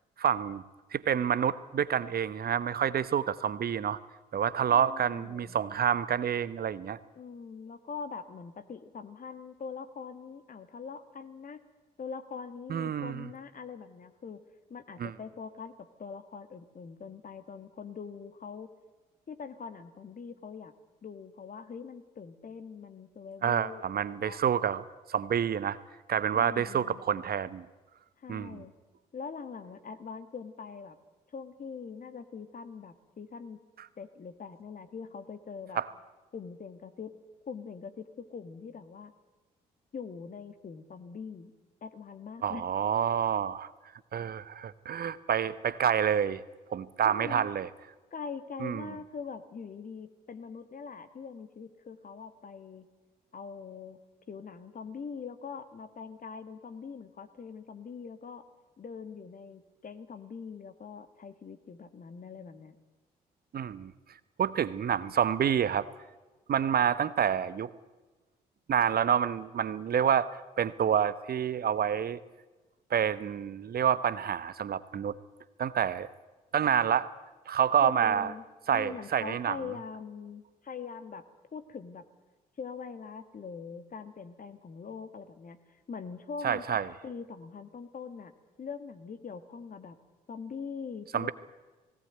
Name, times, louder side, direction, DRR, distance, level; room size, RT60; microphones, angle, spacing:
voice 1, 0.2-0.6 0.9-4.0 4.3-7.0 12.7-13.3 15.0-15.1 23.4-24.8 25.1-25.8 26.1-27.6 28.3-28.6 35.7-35.9 42.4-43.7 44.1-46.4 46.7-47.7 48.6-48.9 63.5-63.9 64.4-65.9 66.5-67.7 68.7-70.3 70.6-72.2 72.9-75.1 75.6-76.1 76.5-77.1 77.5-78.3 78.7-79.6 86.4-86.9 91.1-91.3, right 8 dB, 50° right, 17 dB, 0.9 m, -28 dB
voice 2, 4.6-5.6 7.2-11.6 12.0-14.4 14.7-15.7 16.0-18.7 19.3-20.7 21.0-24.4 26.3-27.1 28.2-28.8 29.1-31.0 31.3-33.6 34.0-35.8 36.3-37.1 37.5-39.1 39.9-41.5 41.8-42.6 47.0-47.5 48.1-52.9 53.3-54.0 54.3-58.4 58.8-62.8 77.8-78.4 78.7-81.3 81.5-82.0 82.6-88.3 88.6-90.0 90.3-91.3, left 5 dB, 45° left, 10 dB, 1.9 m, -43 dB
19.0 x 17.5 x 9.2 m, 1.2 s
hypercardioid pair, 45°, 20 cm